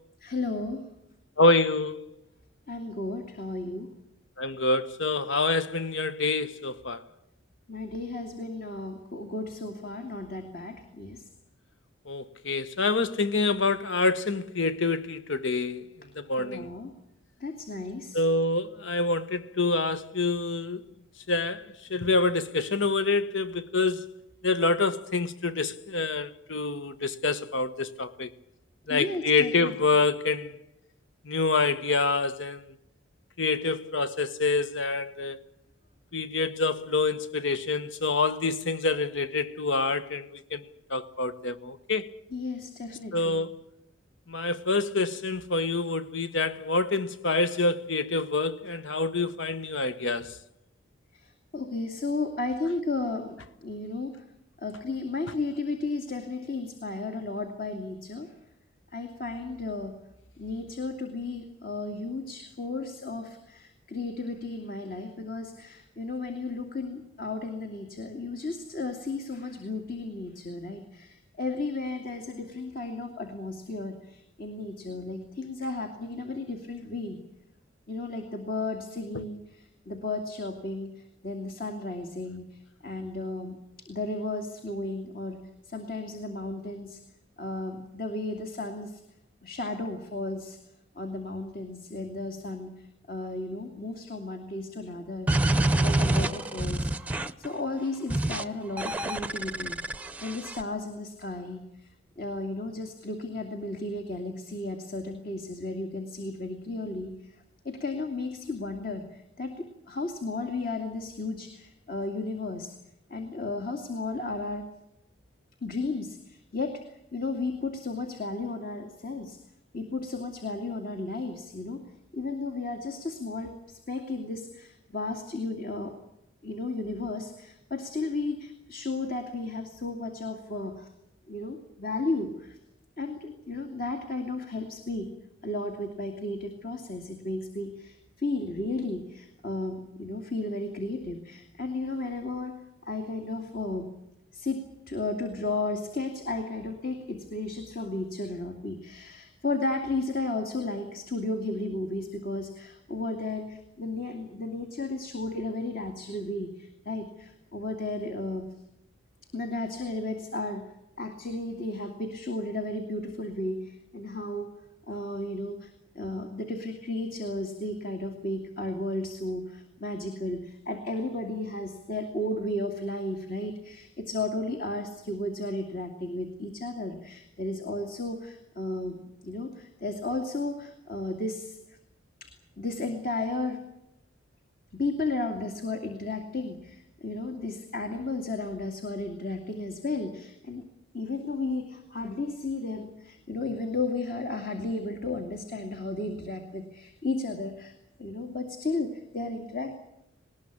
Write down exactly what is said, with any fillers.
Hello, How are you? I'm good. How are you? I'm good. So, how has been your day so far? My day has been uh, go- good so far, not that bad. Yes. Okay, so I was thinking about arts and creativity today in the morning. Oh, that's nice. So, I wanted to ask you, shall, shall we have a discussion over it? Because there are a lot of things to dis- uh, to discuss about this topic, like Yes, creative definitely. work and new ideas and creative processes and uh, periods of low inspiration. So all these things are related to art, and we can talk about them. Okay. Yes, definitely. So my first question for you would be that what inspires your creative work, and how do you find new ideas? Okay, so I think uh, you know, uh, cre- my creativity is definitely inspired a lot by nature. I find uh, nature to be a huge force of creativity in my life because you know when you look in out in the nature, you just uh, see so much beauty in nature, right? Everywhere there's a different kind of atmosphere in nature. Like things are happening in a very different way, you know, like the birds singing, the birds chirping, then the sun rising, and um, the rivers flowing, or sometimes in the mountains, uh, the way the sun's shadow falls on the mountains when the sun uh, you know moves from one place to another, then the waterfalls. So all these inspire a lot of creativity. Then the stars in the sky, uh, you know, just looking at the Milky Way galaxy at certain places where you can see it very clearly, it kind of makes you wonder that how small we are in this huge uh, universe, and uh, how small are our dreams. Yet, you know, we put so much value on ourselves. We put so much value on our lives, you know, even though we are just a small speck in this vast, uni- uh, you know, universe, but still we show that we have so much of, uh, you know, value. And, you know, that kind of helps me a lot with my creative process. It makes me feel really, um, you know, feel very creative. And, you know, whenever I kind of, uh, sit uh, to draw or sketch, I kind of take inspirations from nature around me. For that reason, I also like Studio Ghibli movies because over there, the, na- the nature is shown in a very natural way, right? Over there, uh, the natural elements are actually they have been shown in a very beautiful way, and how uh, you know uh, the different creatures they kind of make our world so magical, and everybody has their own way of life, right? It's not only us humans who are interacting with each other. There is also um, you know there's also uh, this this entire people around us who are interacting, you know, these animals around us who are interacting as well. And even though we hardly see them, you know, even though we are, are hardly able to understand how they interact with each other, you know, but still they are interact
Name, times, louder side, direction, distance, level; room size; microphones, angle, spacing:
voice 1, 0.2-0.9 2.7-3.9 7.7-11.2 16.4-16.9 17.4-18.2 28.9-29.7 42.3-43.4 51.1-54.2 54.6-58.3 58.9-60.0 60.4-77.2 77.9-82.5 82.8-87.0 87.4-89.0 89.4-90.6 91.0-95.5 95.8-101.9 102.2-107.4 107.6-112.7 113.1-114.7 115.6-119.4 119.7-121.8 122.1-125.9 126.4-130.9 131.3-132.6 133.0-135.1 135.4-142.6 142.8-143.9 144.3-158.5 159.3-160.7 161.0-164.5 164.9-181.8 182.2-183.6 184.7-197.7 198.0-199.8, left 2 dB, 45° left, 2.4 m, -34 dB
voice 2, 1.4-2.0 4.4-7.0 12.1-15.8 16.1-16.7 18.1-20.8 21.3-24.1 24.4-28.3 28.9-30.5 31.2-32.6 33.4-35.4 36.1-40.6 40.9-42.1 43.1-43.6 44.3-50.4 79.1-79.2, left 3 dB, 70° left, 1.2 m, -26 dB
sound 1, 95.3-97.5 98.1-98.4 98.8-100.6, right 1 dB, 10° right, 0.8 m, -27 dB
20.0 x 19.5 x 8.6 m
head